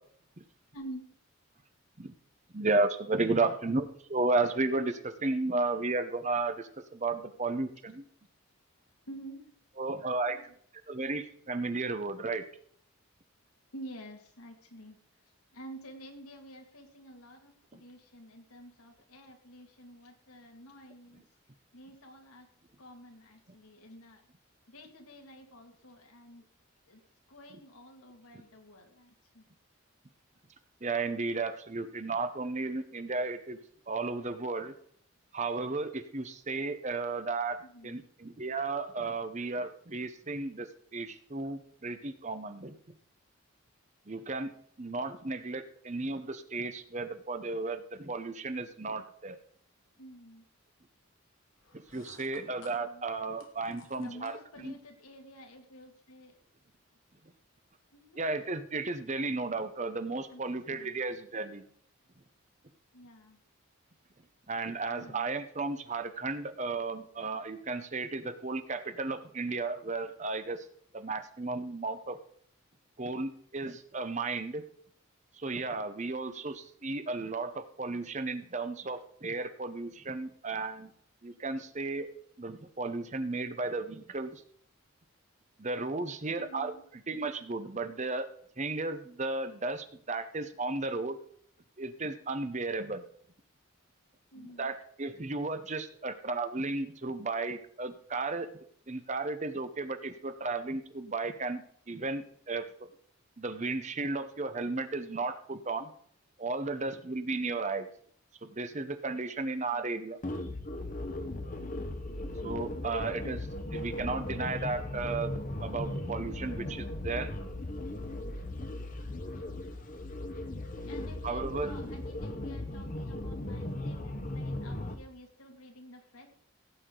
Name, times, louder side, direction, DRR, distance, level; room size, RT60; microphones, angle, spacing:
voice 1, 0.7-1.1 9.0-9.5 10.2-10.5 13.7-15.0 15.5-21.2 21.7-22.5 22.8-24.3 24.7-26.4 26.9-27.0 27.3-29.4 37.6-38.0 50.0-50.5 52.7-53.1 54.0-56.4 57.9-58.2 60.3-61.0 62.9-63.4 64.9-65.3 76.1-76.4 86.4-86.9 94.3-94.7 107.3-107.7 111.6-112.0 120.8-126.3, equal, 90° left, 3 dB, 2.2 m, -50 dB
voice 2, 2.5-8.0 9.8-10.4 10.9-12.4 30.8-34.7 35.3-37.6 37.8-42.8 44.1-44.5 44.8-49.4 51.9-54.4 54.6-54.7 58.2-61.6 64.5-70.7 70.9-72.2 73.0-74.6 75.3-80.9 81.2-82.1 82.4-84.4 85.6-86.7 87.1-88.3 88.6-91.2 91.8-93.0 94.4-98.5 98.9-102.7 103.4-105.9 106.4-107.9 108.4-110.2 112.4-117.4 121.2-121.7, right 3 dB, 35° right, 10 dB, 0.8 m, -34 dB
sound 1, 51.6-54.9, left 3 dB, 60° left, 1.7 m, -57 dB
sound 2, 110.2-125.0, left 1 dB, 35° left, 0.9 m, -37 dB
16.5 x 8.4 x 3.9 m, 0.62 s
head